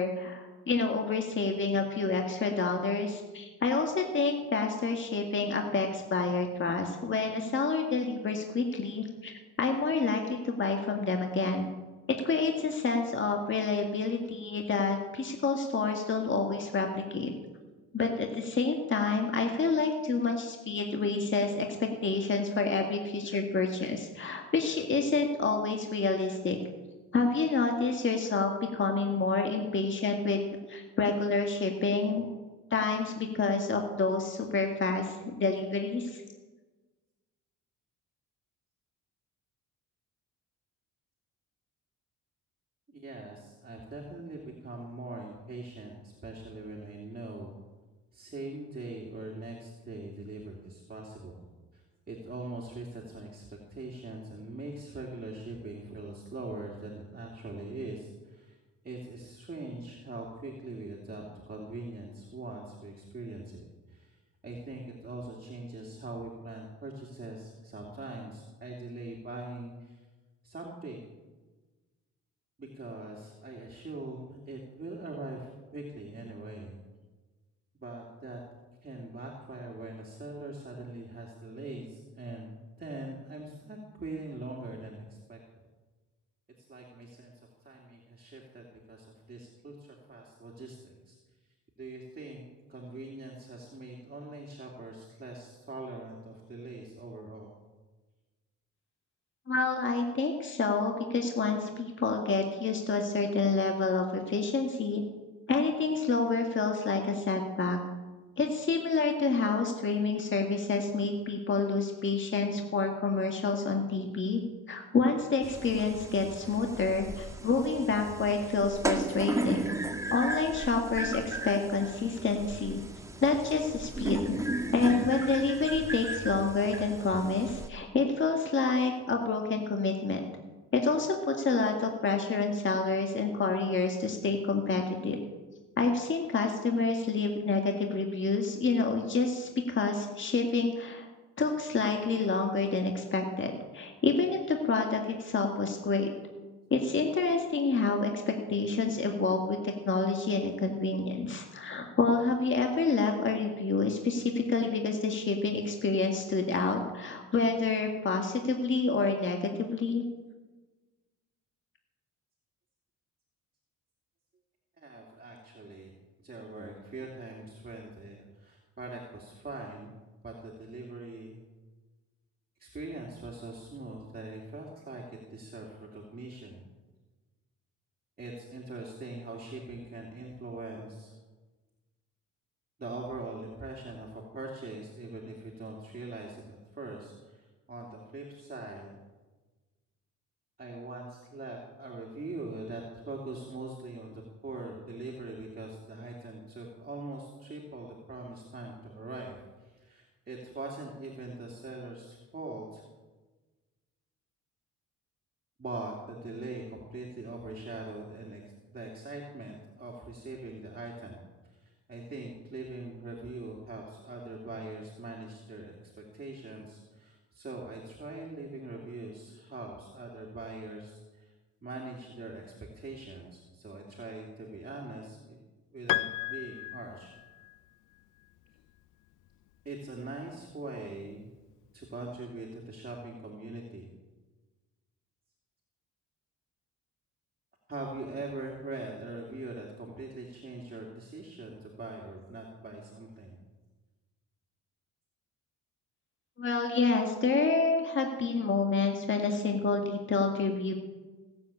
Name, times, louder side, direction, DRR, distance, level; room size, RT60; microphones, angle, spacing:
voice 1, 0.0-9.3 9.6-11.7 12.2-17.3 17.9-26.6 27.1-30.4 30.7-32.3 32.7-36.2 99.5-105.0 105.5-107.8 108.4-114.4 114.7-119.7 120.1-122.8 123.2-124.4 124.7-130.2 130.7-135.2 135.8-141.1 141.4-146.1 146.7-160.1 246.4-250.7, left 4 dB, 40° left, 3 dB, 1.9 m, -28 dB
voice 2, 42.9-47.5 48.1-51.4 51.7-58.6 58.8-64.2 64.4-70.0 70.4-71.1 72.6-76.8 77.8-78.4 78.8-85.4 86.7-87.3 87.6-91.2 91.8-97.5 164.8-165.9 166.2-170.0 170.2-171.4 172.6-176.6 178.2-181.2 182.8-188.9 190.6-202.9 205.6-208.4 208.7-221.3 221.6-222.4 222.7-225.4 225.7-227.1 229.6-231.3 231.7-233.9 237.7-243.4, right 2 dB, 30° right, -1 dB, 2.8 m, -42 dB
sound 1, 115.4-127.7, right 1 dB, 10° right, 1.4 m, -36 dB
Piano, 225.9-227.6, left 18 dB, 85° left, 0.5 m, -34 dB
17.0 x 7.9 x 8.6 m, 1.2 s
cardioid pair, 90°, 30 cm